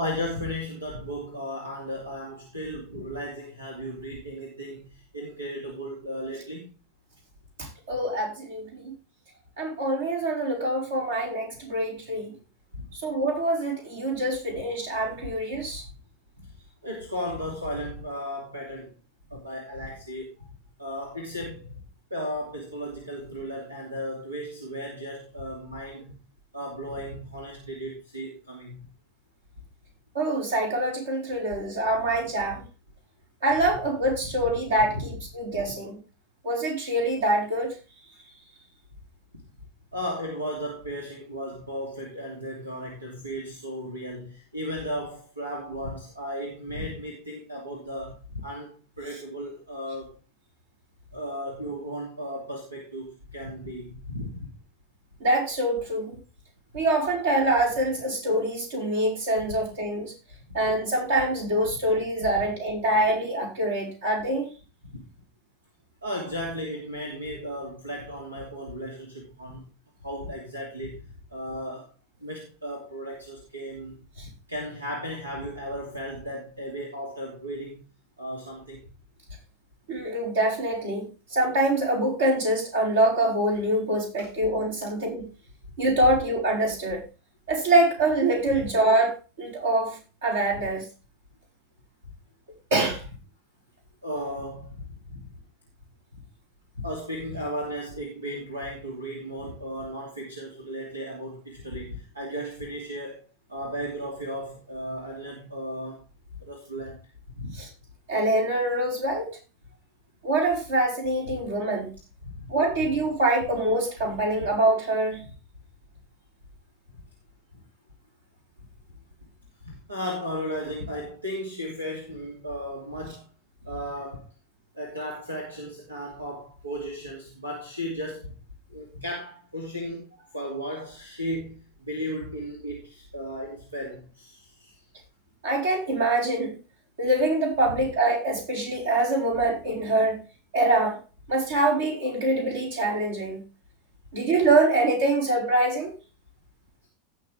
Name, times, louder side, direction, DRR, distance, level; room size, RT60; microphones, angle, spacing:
voice 1, 0.0-6.7 12.7-12.9 16.4-16.5 16.8-18.9 19.3-20.3 20.8-21.8 22.1-26.2 26.5-28.9 34.9-35.0 39.3-39.4 39.9-50.2 51.1-54.5 62.3-62.4 66.0-69.6 70.0-71.0 71.3-71.9 72.2-74.0 74.2-77.8 78.2-78.8 94.0-95.2 96.8-103.2 103.5-106.0 106.4-107.0 107.4-107.5 112.2-112.6 119.6-123.2 123.6-124.2 124.7-128.4 128.7-130.1 130.3-134.7, equal, 85° right, -1 dB, 2.6 m, -35 dB
voice 2, 7.6-8.9 9.6-12.3 12.9-15.8 30.1-32.6 33.4-36.0 36.4-37.7 55.2-56.2 56.7-60.1 60.5-64.5 79.9-85.2 85.8-87.0 87.5-90.8 92.7-93.0 107.6-107.7 108.1-109.3 110.2-111.9 112.5-115.2 135.4-136.5 137.0-140.2 140.5-141.0 141.3-143.4 144.1-145.9, right 1 dB, 65° right, 0 dB, 5.0 m, -25 dB
17.0 x 6.1 x 3.5 m, 0.32 s
figure-of-eight pair, 85°, 0 cm